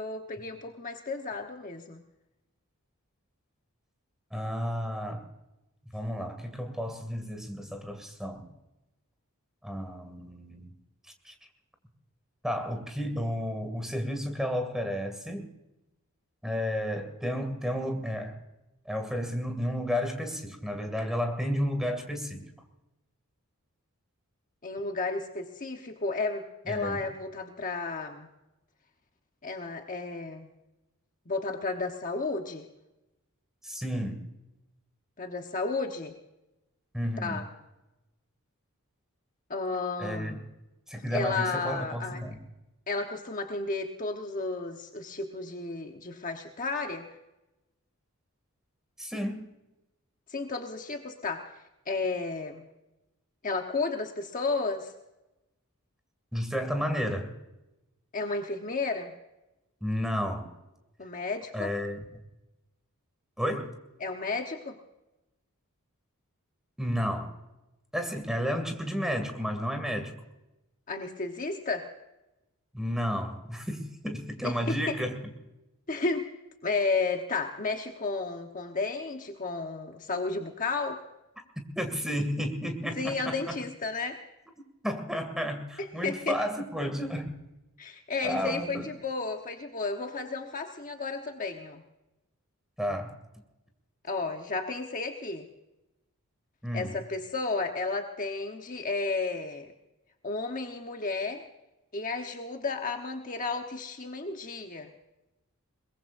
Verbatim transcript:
Eu peguei um pouco mais pesado mesmo. Ah, vamos lá. O que que eu posso dizer sobre essa profissão? Ah, tá, o que o, o serviço que ela oferece é, tem, um- tem um, é, é oferecido em um lugar específico. Na verdade, ela atende um lugar específico. Em um lugar específico, é, ela é É, voltado para, ela é voltado para da saúde, sim. para da saúde, Uhum. tá? Ahn, Se quiser mais dica, você pode, eu ela, posso dar. ela costuma atender todos os, os tipos de, de faixa etária? Sim. Sim, todos os tipos, tá? É, ela cuida das pessoas? De certa maneira. É uma enfermeira? Não. Um médico? Oi? É um médico? Não. É assim, ela é um tipo de médico, mas não é médico. Anestesista? Não. Quer uma dica? É, tá, mexe com, com dente, com saúde bucal? Sim. Sim, é um dentista, né? Muito fácil, poxa. É, isso aí Ah, foi de boa, foi de boa. Eu vou fazer um facinho agora também, ó. tá. Ó, já pensei aqui. Essa Hum. pessoa, ela atende é, homem e mulher e ajuda a manter a autoestima em dia.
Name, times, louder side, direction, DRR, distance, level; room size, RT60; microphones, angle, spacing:
voice 1, 0.0-2.0 24.6-28.3 29.4-30.5 31.3-32.7 35.2-36.1 37.2-37.5 39.5-40.4 41.1-42.2 42.9-47.1 50.3-51.5 51.9-52.7 53.4-54.9 58.1-59.1 61.0-61.7 64.0-64.8 70.9-71.9 74.4-75.0 75.9-76.3 76.6-81.0 83.0-84.2 85.8-86.4 87.8-91.8 94.0-95.5 96.7-99.7 100.2-101.4 101.9-104.9, left 3 dB, 35° left, 3 dB, 1.1 m, -33 dB
voice 2, 4.3-5.3 5.9-8.5 9.6-10.7 11.2-11.3 12.4-15.5 16.4-18.4 18.9-22.4 26.7-27.0 33.6-34.3 36.9-37.4 40.0-40.4 40.9-42.4 49.0-49.5 56.3-57.3 59.8-60.5 61.5-62.0 63.4-63.7 66.8-67.4 67.9-70.1 72.7-75.3 81.8-83.6 84.8-87.3 88.2-88.9 92.8-93.2 96.6-96.9, equal, ahead, 5 dB, 2.4 m, -32 dB
22.5 x 22.0 x 2.6 m, 0.97 s
head